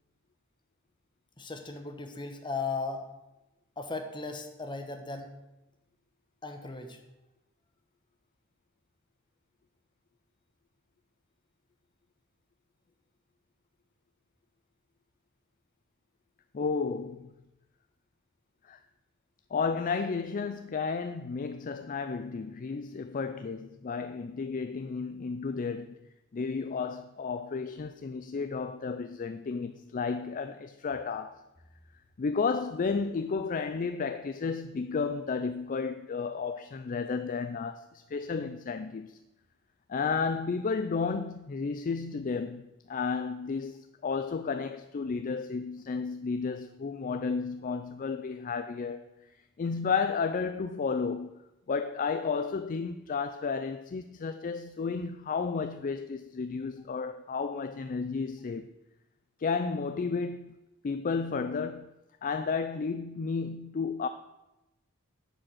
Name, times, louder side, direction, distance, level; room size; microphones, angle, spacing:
voice 1, 1.4-3.1 3.8-5.3 6.4-7.0, left 4 dB, 20° left, 1.1 m, -37 dB
voice 2, 16.5-17.3 18.6-18.8 19.5-26.0 26.3-31.4 32.2-39.2 39.9-49.1 49.6-51.3 51.7-58.7 59.4-60.5 60.8-61.9 62.2-64.1, left 5 dB, 35° left, 0.4 m, -32 dB
10.5 x 5.1 x 7.5 m
head